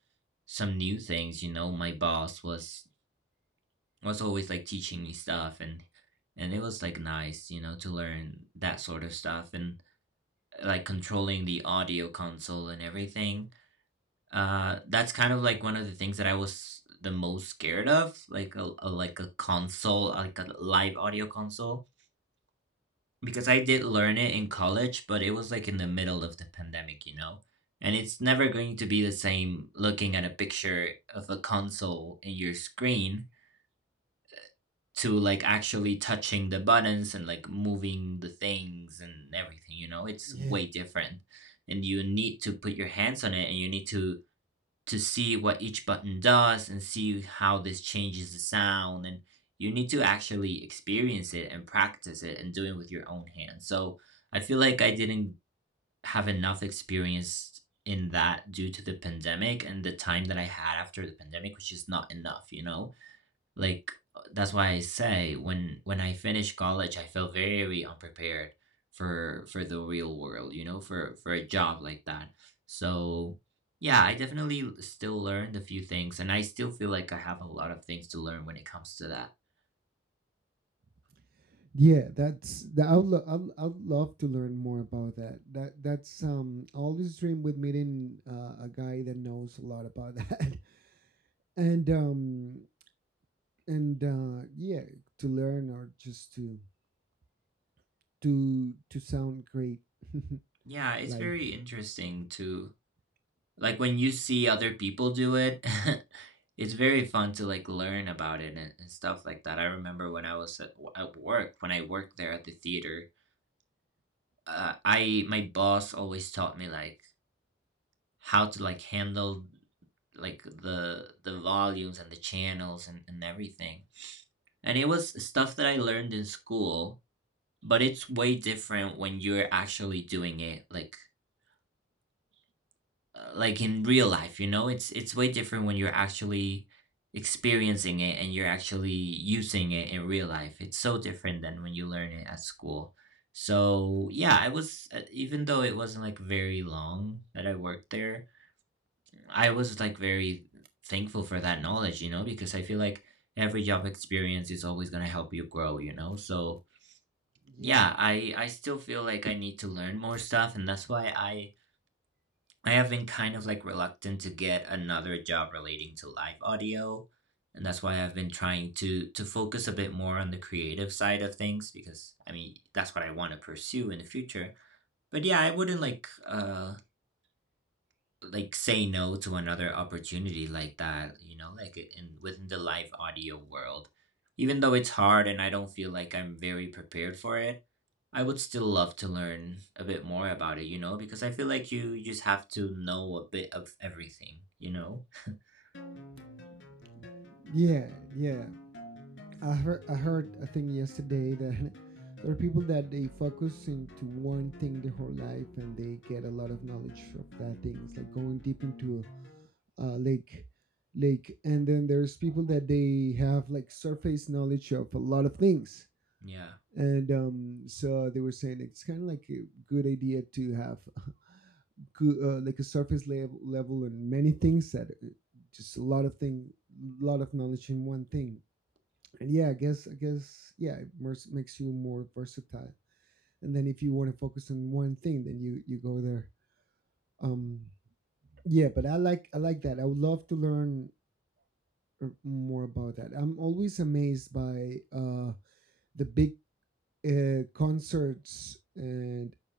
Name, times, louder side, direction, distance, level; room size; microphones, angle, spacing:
voice 1, 0.5-2.8 4.0-5.8 6.4-9.7 10.5-13.5 14.3-21.8 23.2-27.4 27.8-33.2 34.3-34.5 34.9-44.2 44.9-49.2 49.6-53.9 54.3-55.3 56.0-57.5 57.9-63.1 63.6-63.8 64.1-68.5 69.0-72.3 72.7-73.3 73.8-79.3 100.7-102.7 103.6-106.3 106.6-113.0 114.5-116.9 118.2-119.5 120.2-124.2 124.6-126.9 127.6-131.0 133.1-136.6 137.1-142.9 143.3-148.2 149.2-150.4 150.9-152.9 153.4-156.6 157.6-161.5 162.6-167.0 167.5-174.5 175.1-176.8 178.2-183.8 184.4-187.6 188.1-195.3 216.2-216.6, right 3 dB, 80° right, 1.8 m, -31 dB
voice 2, 40.3-40.6 81.7-90.6 91.6-92.6 93.7-94.9 95.2-96.6 98.2-99.8 100.1-100.4 101.1-101.3 157.6-157.7 197.4-198.5 199.4-201.7 202.2-209.0 209.8-210.4 210.9-215.8 216.7-221.4 221.8-225.1 225.5-228.4 229.2-232.7 233.4-236.2 237.2-237.7 238.4-240.9 242.0-245.3 246.0-246.3 247.0-249.3, right 3 dB, 50° right, 0.4 m, -31 dB
sound 1, 195.7-209.5, left 1 dB, 85° left, 4.2 m, -49 dB
10.0 x 7.3 x 2.5 m
head